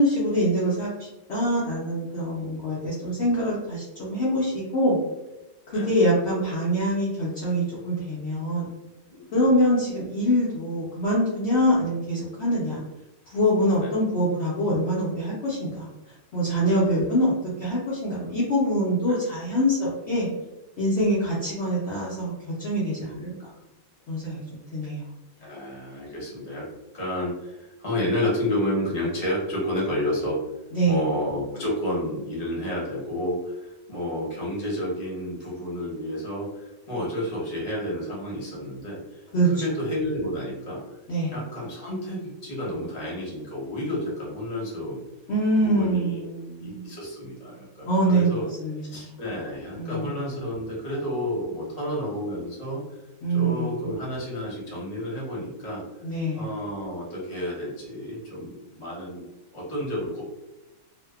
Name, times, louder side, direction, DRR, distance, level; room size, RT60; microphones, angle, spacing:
voice 1, 0.0-5.0 5.7-8.7 9.3-12.8 13.3-15.9 16.3-17.3 17.6-20.3 20.8-23.5 24.1-24.4 24.7-25.0 30.7-31.0 39.3-39.5 41.1-41.3 45.3-46.9 47.9-48.8 49.8-50.1 53.2-53.9 56.0-56.4, equal, 60° left, -7 dB, 0.8 m, -24 dB
voice 2, 2.3-2.8 3.1-3.4 5.7-5.9 9.1-9.6 12.7-12.8 13.8-13.9 16.6-16.9 19.1-19.2 20.0-20.1 22.8-23.3 25.4-26.7 26.9-30.4 30.8-39.2 39.5-40.8 41.3-45.0 45.6-48.5 48.9-52.8 53.3-55.8 56.3-59.2 59.5-60.2, left 1 dB, 30° left, -5 dB, 0.8 m, -31 dB
2.6 x 2.1 x 2.3 m, 1.0 s
omnidirectional pair, 1.5 m